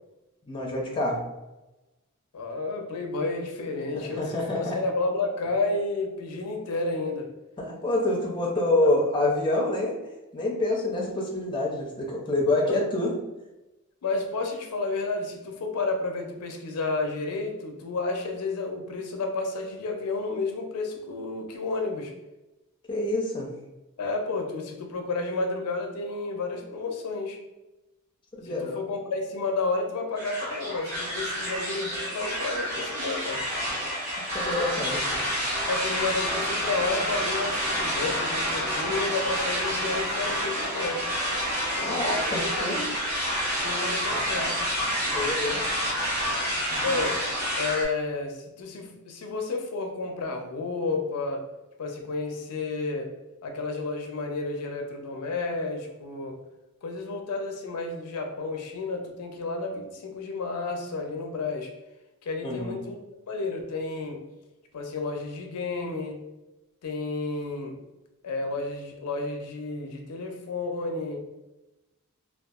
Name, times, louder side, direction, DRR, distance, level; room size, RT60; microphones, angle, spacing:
voice 1, 0.5-1.2 4.0-4.8 7.6-9.9 10.3-13.1 22.9-23.5 28.3-28.8 34.3-35.2 41.8-42.8 45.1-45.6 46.7-47.0 62.4-62.7, left 2 dB, 20° left, -2 dB, 0.4 m, -27 dB
voice 2, 2.3-7.3 8.8-8.9 12.6-12.8 14.0-22.1 24.0-27.4 28.4-33.5 35.7-41.1 41.9-43.0 43.6-44.6 46.8-47.2 47.6-51.4 51.8-53.1 53.4-56.4 56.8-61.7 62.2-63.0 63.3-64.2 64.7-66.2 66.8-67.8 68.2-71.2, left 3 dB, 90° left, 3 dB, 0.4 m, -31 dB
sound 1, 30.2-47.9, equal, 40° right, 1.1 m, -28 dB
2.7 x 2.3 x 2.3 m, 1.0 s
head